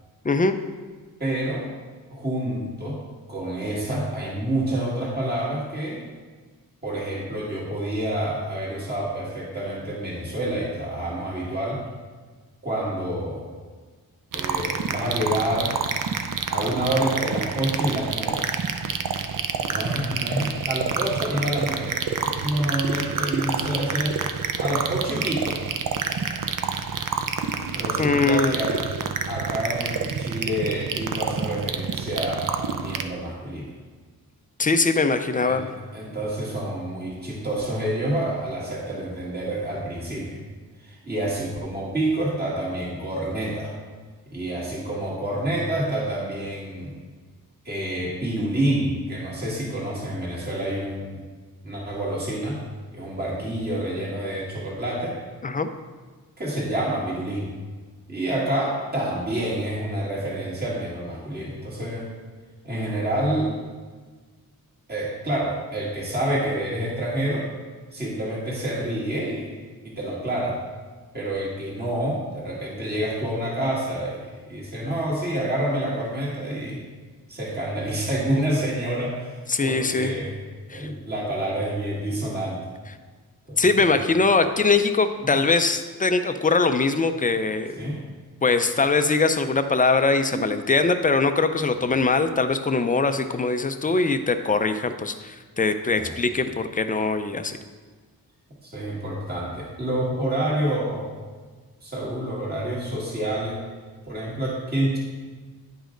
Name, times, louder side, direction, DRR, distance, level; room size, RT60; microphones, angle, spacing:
voice 1, 0.2-0.6 28.0-28.6 34.6-35.7 55.4-55.7 79.5-80.1 80.7-80.9 83.6-87.9 88.4-97.6, left 3 dB, 25° left, 9 dB, 0.3 m, -22 dB
voice 2, 1.2-1.7 2.1-3.0 3.3-6.0 6.8-11.8 12.6-13.5 14.3-15.8 16.5-18.5 19.6-25.6 27.7-28.8 29.3-33.7 35.4-40.4 40.8-43.7 44.3-47.0 47.7-51.2 51.6-52.6 52.9-55.2 56.4-57.5 58.1-62.1 62.6-63.6 64.9-67.5 67.9-69.5 69.8-70.6 71.1-76.8 77.3-80.4 80.7-82.6 83.5-83.8 87.8-88.0 95.9-96.1 98.6-101.1 101.8-103.6 104.1-105.0, right 1 dB, 25° right, -5 dB, 1.8 m, -28 dB
sound 1, 14.3-33.0, right 6 dB, 60° right, 0.5 m, -28 dB
9.9 x 5.1 x 3.8 m, 1.4 s
wide cardioid pair, 155°, 37 cm